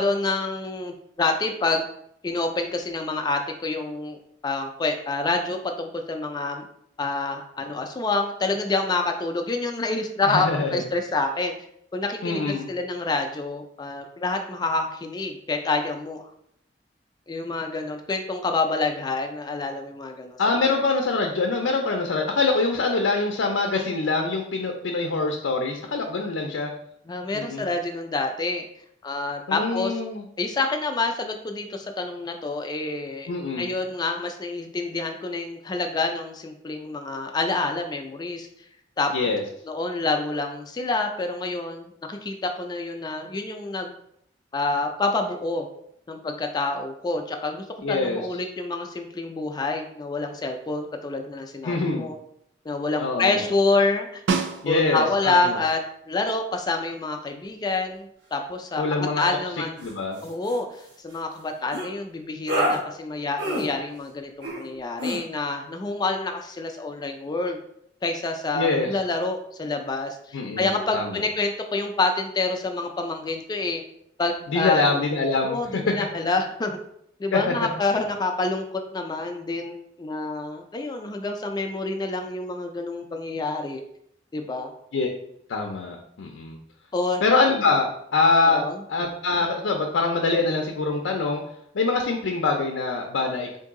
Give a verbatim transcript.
ng dati 'pag ino-open kasi ng mga ate ko yung, ah, kwe ah, radyo patungkol sa mga, ah, ano, aswang, talagang di ako makakatulog. Yun yung nainis nakaka-stress sa'kin. Kung nakikinig kasi Mm. sila ng radyo, ah, lahat makakakinig kahit ayaw mo. Yung mga gano'n, kwentong kababalaghan, naalala mo yung mga gano'n sa Ah, meron pa ano sa radyo ano, meron pa ano sa radyo. Akala ko yung sa ano lang, yung sa magazine lang, yung Pino Pinoy Horror Stories, akala ko gano'n lang siya. Ah, meron sa Mm. radyo nung dati. Ah, tapos, Hmm. eh, sa'kin naman sagot ko dito sa tanong na 'to, eh, Mm. ngayon nga mas naiintindihan ko na yung halaga ng simpleng mga ala-ala, memories. Tapos Yes. noon laro lang sila, pero ngayon nakikita ko na yun na yun yung nag, ah, papabuo ng pagkatao ko. Tsaka gusto ko sanang Yes. maulit yung mga simpleng buhay na walang cellphone katulad nga ng sinabi mo, na walang Oo. pressure, puro Yes, tawa lang oo. at laro kasama yung mga kaibigan. Tapos sa Walang mga kabataan naman toxic, di ba? oo, sa mga kabataan ngayon bibihira na kasi maya mangyari yung mga ganitong pangyayari na nahuhumaling na kasi sila sa online world kaysa sa Yes. naglalaro sa labas. Kaya nga Mm, 'pag tama. kinukwento ko yung patintero sa mga pamangkin ko, eh, 'pag, 'Di na ah alam, 'di na alam. oo, di nila alam. Di ba nakaka nakakalungkot naman din na ayun, hanggang sa memory na lang yung mga gano'ng pangyayari, di ba? Yes, tama, mm. Oo, Pero ano ba, ah, oo. ah, ah, ito parang madalian na lang sigurong tanong, may mga simpleng bagay na ba na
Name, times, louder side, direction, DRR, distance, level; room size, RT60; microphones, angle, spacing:
voice 1, 0.0-1.8 2.2-4.2 4.4-6.7 7.0-11.5 11.9-16.3 17.3-20.7 27.1-28.7 29.0-29.9 30.4-33.3 33.6-38.5 39.0-39.1 39.7-43.9 44.5-45.7 46.1-52.2 52.7-54.2 54.7-55.8 56.1-59.8 60.2-67.6 68.0-73.8 74.2-74.8 75.4-76.8 77.2-83.8 84.3-84.7 86.9-87.2 88.5-88.8, left 3 dB, 20° left, 4 dB, 0.3 m, -27 dB
voice 2, 10.2-10.8 12.2-12.7 20.4-26.7 27.3-27.7 29.5-30.2 33.3-33.7 39.1-39.4 47.8-48.3 51.6-52.1 53.0-53.5 54.6-55.6 58.8-59.2 59.8-60.2 68.5-69.0 70.3-71.2 74.5-75.9 77.3-77.5 77.9-78.0 84.9-85.1 85.5-86.6 87.2-91.4 91.7-93.6, left 3 dB, 90° left, 3 dB, 0.5 m, -24 dB
Snare drum, 54.3-55.2 59.6-59.7, right 5 dB, 85° right, 0.4 m, -27 dB
sound 1, 59.8-59.9 60.2-60.5 61.7-61.9 62.5-62.8 63.4-63.7 64.4-64.6 65.0-65.2, right 1 dB, 65° right, 1.2 m, -27 dB
3.8 x 2.6 x 3.6 m, 0.72 s
head